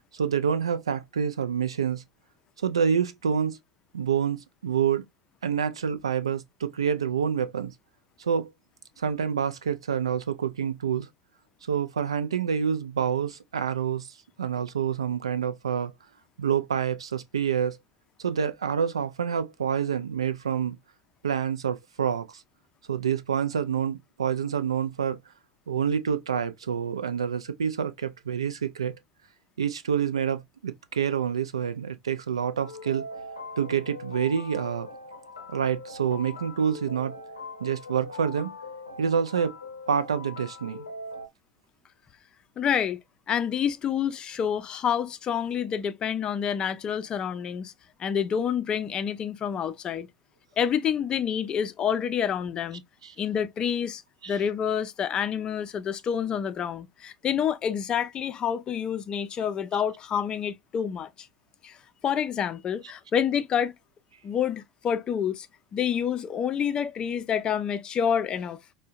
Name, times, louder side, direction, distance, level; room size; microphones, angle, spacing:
voice 1, 0.1-2.0 2.6-3.6 3.9-5.0 5.4-7.7 8.2-8.5 9.0-11.1 11.6-15.9 16.4-17.8 18.2-20.8 21.2-22.4 22.9-25.2 25.7-28.9 29.6-33.1 33.6-34.9 35.5-37.1 37.6-38.5 39.0-39.6 39.9-40.8 53.0-53.1 54.2-54.3, right 7 dB, 75° right, 0.4 m, -27 dB
sound 1, 32.6-41.3, left 2 dB, 90° left, 0.6 m, -41 dB
voice 2, 42.6-43.0 43.3-47.7 48.0-50.1 50.6-52.8 53.2-54.0 54.3-61.3 61.6-61.8 62.0-63.7 64.2-65.5 65.7-68.6, left 8 dB, 30° left, 0.4 m, -28 dB
4.4 x 2.1 x 2.4 m
figure-of-eight pair, 80°, 3 cm